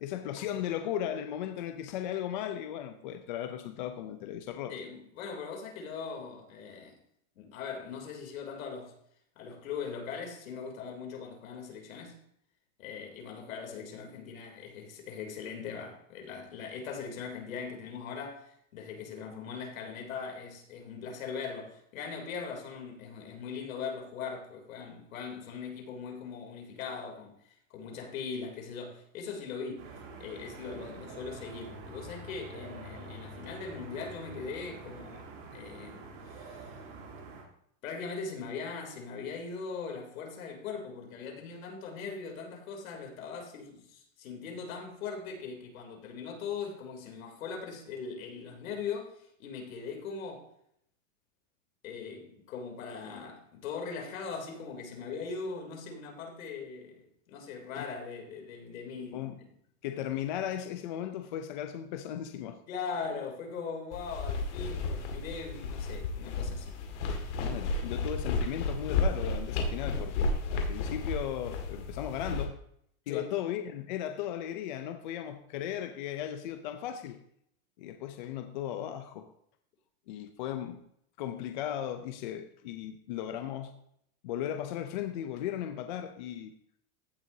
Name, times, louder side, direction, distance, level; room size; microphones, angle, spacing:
voice 1, 0.0-4.8 57.8-57.9 59.1-59.4 59.8-62.6 67.4-72.6 73.1-77.2 77.8-79.3 80.1-80.8 81.2-83.8 84.2-86.5, left 10 dB, 35° left, 0.5 m, -36 dB
voice 2, 4.7-6.9 7.3-8.9 9.3-12.2 12.8-29.9 30.2-36.7 37.8-50.5 51.8-59.3 62.7-66.8 67.1-67.4 67.7-67.9 73.1-73.2, left 5 dB, 75° left, 3.2 m, -40 dB
sound 1, 29.8-37.4, right 2 dB, 65° right, 3.6 m, -46 dB
sound 2, 63.9-72.4, left 3 dB, 60° left, 2.1 m, -32 dB
15.0 x 7.6 x 2.8 m
supercardioid pair, 175°, 41 cm